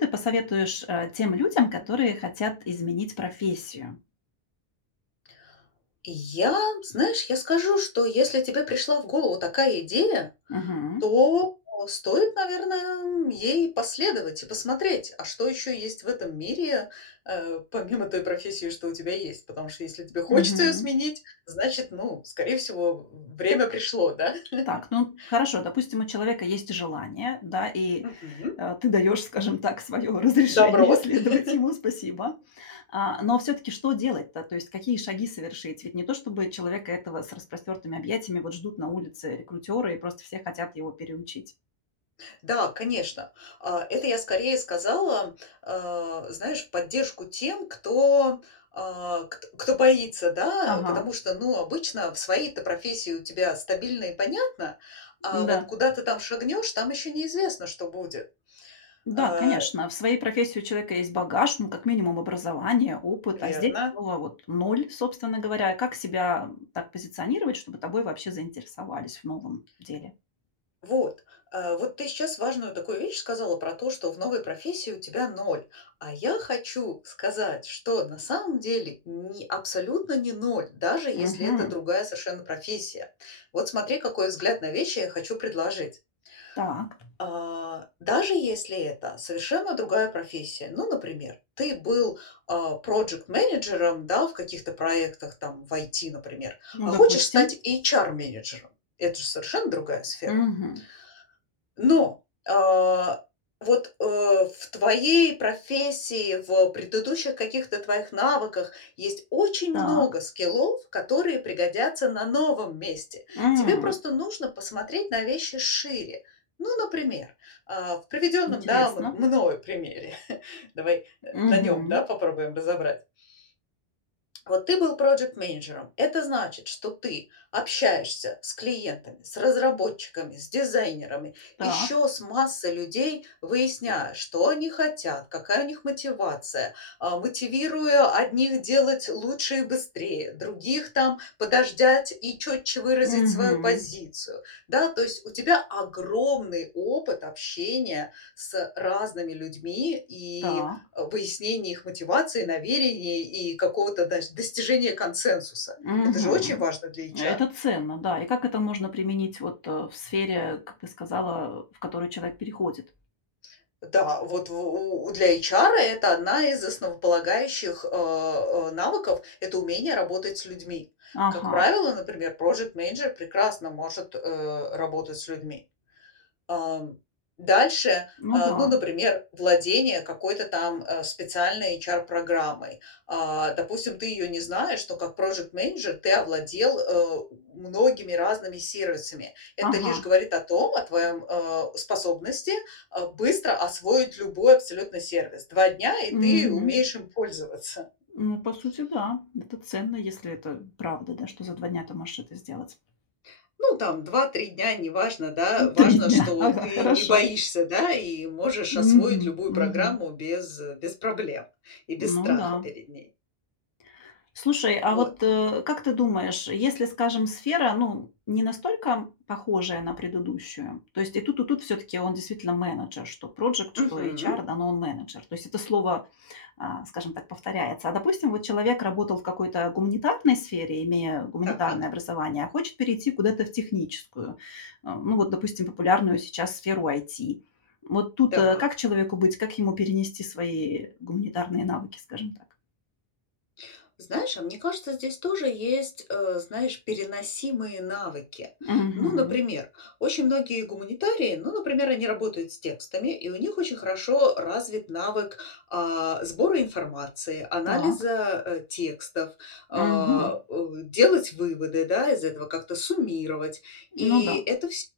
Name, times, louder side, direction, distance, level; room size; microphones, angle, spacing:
voice 1, 0.0-4.0 10.5-11.0 20.3-20.9 24.7-41.4 50.7-51.1 55.3-55.6 59.1-70.1 81.1-81.7 86.6-86.9 96.7-97.5 100.3-100.8 109.7-110.1 113.3-113.9 118.5-119.1 121.3-122.0 131.6-131.9 143.0-143.8 150.4-150.8 155.8-156.6 157.1-162.8 171.1-171.6 178.2-178.8 189.6-190.0 196.1-196.8 198.1-202.7 205.6-207.2 208.7-210.0 212.0-212.7 214.0-226.0 226.3-237.4 237.9-242.4 248.6-249.4 257.7-258.0 259.7-260.3 263.9-264.4, left 5 dB, 50° left, 0.3 m, -27 dB
voice 2, 6.0-10.6 11.0-21.1 21.5-24.8 25.2-25.3 28.0-28.5 30.6-31.0 31.3-31.6 42.2-49.3 49.6-58.2 58.6-58.9 59.2-59.6 63.4-63.9 70.8-71.1 71.5-85.9 86.3-86.6 87.2-98.6 99.0-100.3 101.8-102.1 102.5-103.2 103.6-116.2 116.6-123.0 124.5-127.2 127.5-150.7 151.0-155.7 156.1-157.4 163.4-163.6 163.9-175.6 176.5-177.0 177.4-178.1 178.3-197.9 203.3-212.4 212.9-213.0 214.9-215.1 223.8-224.4 231.5-231.8 238.3-238.6 243.6-243.8 244.1-264.8, left 4 dB, 65° left, 0.8 m, -26 dB
2.2 x 2.0 x 2.9 m
omnidirectional pair, 1.0 m